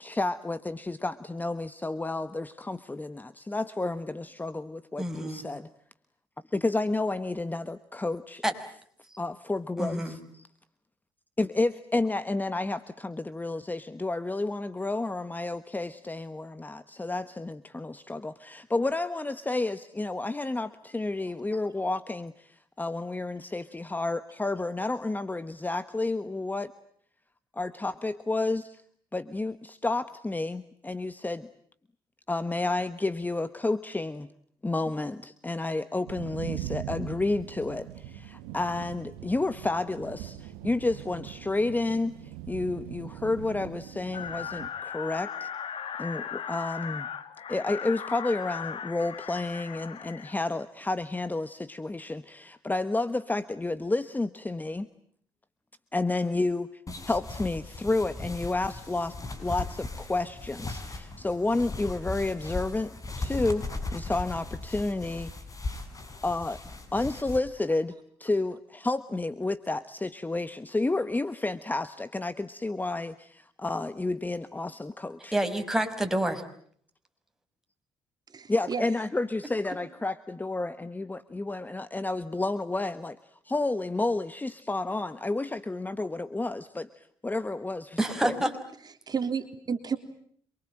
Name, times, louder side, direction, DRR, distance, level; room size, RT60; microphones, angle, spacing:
voice 1, 0.0-5.7 6.5-8.4 9.2-10.4 11.4-26.7 27.6-28.8 29.1-31.5 32.3-34.3 34.6-42.2 42.5-45.5 46.0-47.1 47.5-54.9 55.9-63.6 63.9-65.3 66.2-66.6 66.9-75.3 78.5-83.2 83.4-88.3, left 2 dB, 15° left, 13 dB, 1.3 m, -31 dB
voice 2, 5.0-5.4 8.4-8.5 9.8-10.2 75.3-76.4 88.0-88.5, right 1 dB, 5° right, 5 dB, 5.8 m, -27 dB
sound 1, 36.1-44.7, right 13 dB, 90° right, 1.6 m, -41 dB
sound 2, 44.1-50.3, left 8 dB, 55° left, 2.3 m, -37 dB
sound 3, 56.9-67.4, left 3 dB, 30° left, 7.1 m, -38 dB
voice 3, 78.3-78.8 89.1-90.0, right 6 dB, 40° right, 7 dB, 3.3 m, -31 dB
27.5 x 23.5 x 8.9 m, 0.63 s
supercardioid pair, 60°, 11 cm